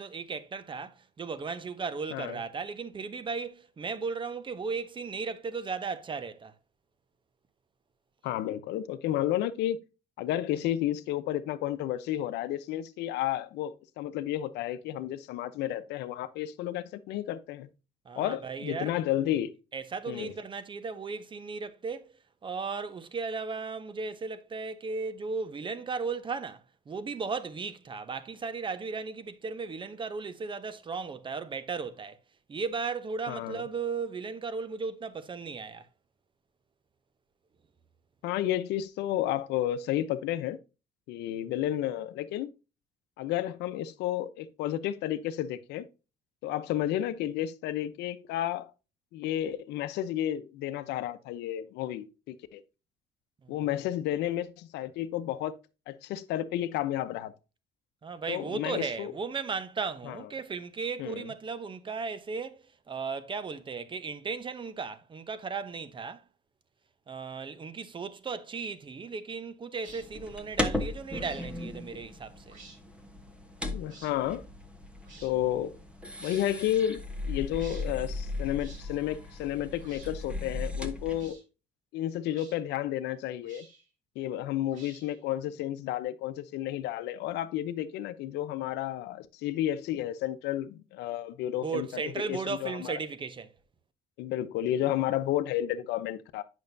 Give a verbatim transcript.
तो एक एक्टर था जो भगवान शिव का रोल कर रहा था, लेकिन फिर भी भाई मैं बोल रहा हूँ कि वो एक सीन नहीं रखते तो ज्यादा अच्छा रहता। हाँ बिल्कुल, क्योंकि मान लो ना कि अगर किसी चीज के ऊपर इतना कंट्रोवर्सी हो रहा है, दिस मीन्स कि आ, वो इसका मतलब ये होता है कि हम जिस समाज में रहते हैं वहां पे इसको लोग एक्सेप्ट नहीं करते हैं। हाँ और भाई यार, जितना जल्दी ऐसा तो नहीं हम्म करना चाहिए था, वो एक सीन नहीं रखते। और उसके अलावा मुझे ऐसे लगता है कि जो विलन का रोल था ना वो भी बहुत वीक था। बाकी सारी राजू ईरानी की पिक्चर में विलन का रोल इससे ज़्यादा स्ट्रांग होता है और बेटर होता है। ये बार थोड़ा मतलब हाँ विलन का रोल मुझे उतना पसंद नहीं आया। हाँ, ये चीज तो आप सही पकड़े हैं कि विलेन, लेकिन अगर हम इसको एक पॉजिटिव तरीके से देखें तो आप समझिए ना कि जिस तरीके का ये मैसेज ये देना चाह रहा था ये मूवी, ठीक है, वो मैसेज देने में सोसाइटी को बहुत अच्छे स्तर पे ये कामयाब रहा था। हाँ भाई, तो वो मैं तो है, इसको वो मैं मानता हूँ हाँ कि फिल्म के पूरी हम्म मतलब उनका ऐसे अ, क्या बोलते हैं कि इंटेंशन उनका उनका खराब नहीं था। अ, उनकी सोच तो अच्छी ही थी, लेकिन कुछ ऐसे सीन उन्होंने डाल दिए जो नहीं डालने चाहिए थे मेरे हिसाब से। हाँ, तो वही है कि ये जो सिनेमेट सिनेमेटिक सिनेमेटिक मेकर्स होते हैं उनको इन सब चीज़ों पे ध्यान देना चाहिए कि हम मूवीज में कौन से सीन्स डालें, कौन से सीन नहीं डालें। और आप ये भी देखिए ना कि जो हमारा सी बी एफ सी है, central bureau of film board central board certification, of जो फिल्म हमारा सर्टिफिकेशन। बिल्कुल, ये जो हमारा बोर्ड है इंडियन गवर्नमेंट का,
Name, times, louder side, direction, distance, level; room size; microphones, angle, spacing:
voice 1, 0.0-6.5 18.1-18.9 19.7-22.1 22.4-32.2 32.5-35.9 53.4-53.6 58.0-66.2 67.1-72.6 91.6-93.5, right 5 dB, 30° right, 0.8 m, -36 dB
voice 2, 8.2-9.8 10.2-17.7 18.2-19.5 20.1-20.3 33.3-33.6 38.2-40.6 41.1-42.5 43.2-45.9 46.4-48.7 49.1-52.6 53.5-55.5 55.9-57.3 58.3-59.1 60.1-60.2 61.0-61.3 73.7-74.4 75.2-75.8 76.2-81.4 81.9-83.7 84.2-92.0 92.3-92.9 94.2-96.4, left 12 dB, 85° left, 0.7 m, -32 dB
sound 1, 69.8-70.0 71.1-71.4 72.4-72.8 73.9-74.1 75.0-75.3 76.2-76.5 77.5-77.9 78.6-78.8 79.8-80.1 81.1-81.4 82.3-82.6 83.4-83.9 84.7-85.2, right 3 dB, 45° right, 3.1 m, -52 dB
Reading disc, 69.9-81.3, left 2 dB, 5° right, 1.2 m, -37 dB
8.7 x 6.3 x 2.7 m
cardioid pair, 110°, 17 cm